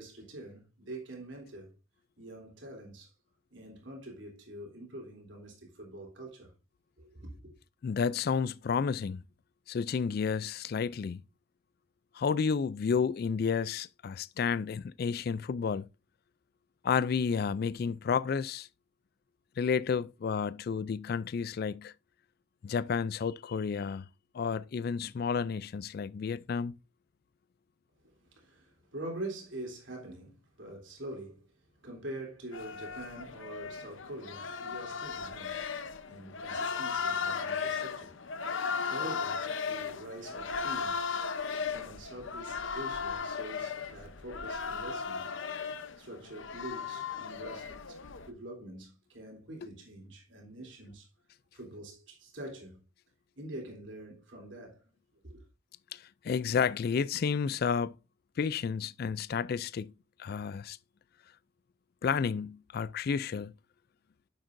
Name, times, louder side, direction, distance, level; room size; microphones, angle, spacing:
voice 1, 0.0-1.7 2.2-3.1 3.5-6.5 7.0-7.5 28.0-31.5 31.8-38.2 38.8-41.1 41.6-45.3 46.0-51.1 51.5-52.8 53.4-54.9 55.2-55.4, right 1 dB, 60° right, 3.5 m, -45 dB
voice 2, 7.8-9.2 9.7-11.2 12.1-15.9 16.8-18.7 19.6-21.9 22.6-24.1 24.3-26.8 55.9-57.9 58.4-59.9 60.2-60.8 62.0-63.5, left 6 dB, 50° left, 0.3 m, -31 dB
sound 1, 32.5-48.3, left 5 dB, 65° left, 0.8 m, -36 dB
9.5 x 7.7 x 2.6 m
head